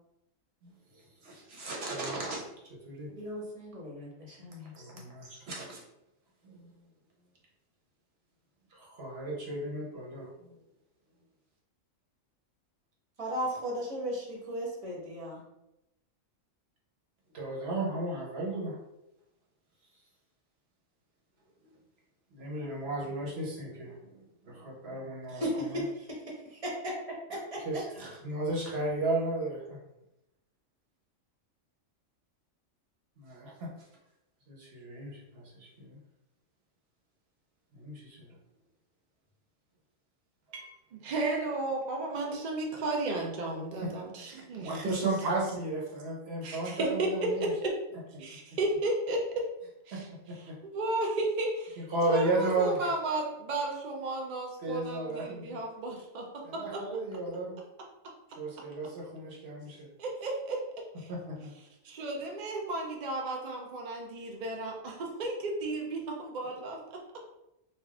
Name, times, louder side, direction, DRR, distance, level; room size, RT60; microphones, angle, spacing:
voice 1, 1.2-2.4 2.8-3.1 4.7-5.8 6.4-6.7 8.7-10.6 17.3-18.8 22.3-25.8 27.6-29.8 33.2-33.7 34.5-36.0 37.7-38.3 43.8-47.5 49.9-50.0 50.3-50.6 51.9-52.8 54.6-55.6 56.4-57.6 58.4-59.9 61.1-61.5, right 2 dB, 55° right, -3 dB, 1.1 m, -34 dB
voice 2, 3.1-5.1 13.2-15.4 25.3-26.2 26.5-27.6, equal, 30° right, -3 dB, 1.0 m, -36 dB
voice 3, 40.5-44.9 45.2-45.3 46.4-47.7 48.2-49.2 49.9-50.1 50.7-51.8 52.1-56.8 60.0-60.6 61.0-61.1 61.8-66.8, right 2 dB, 70° right, 0 dB, 0.4 m, -33 dB
3.4 x 2.4 x 3.5 m, 0.88 s
omnidirectional pair, 1.4 m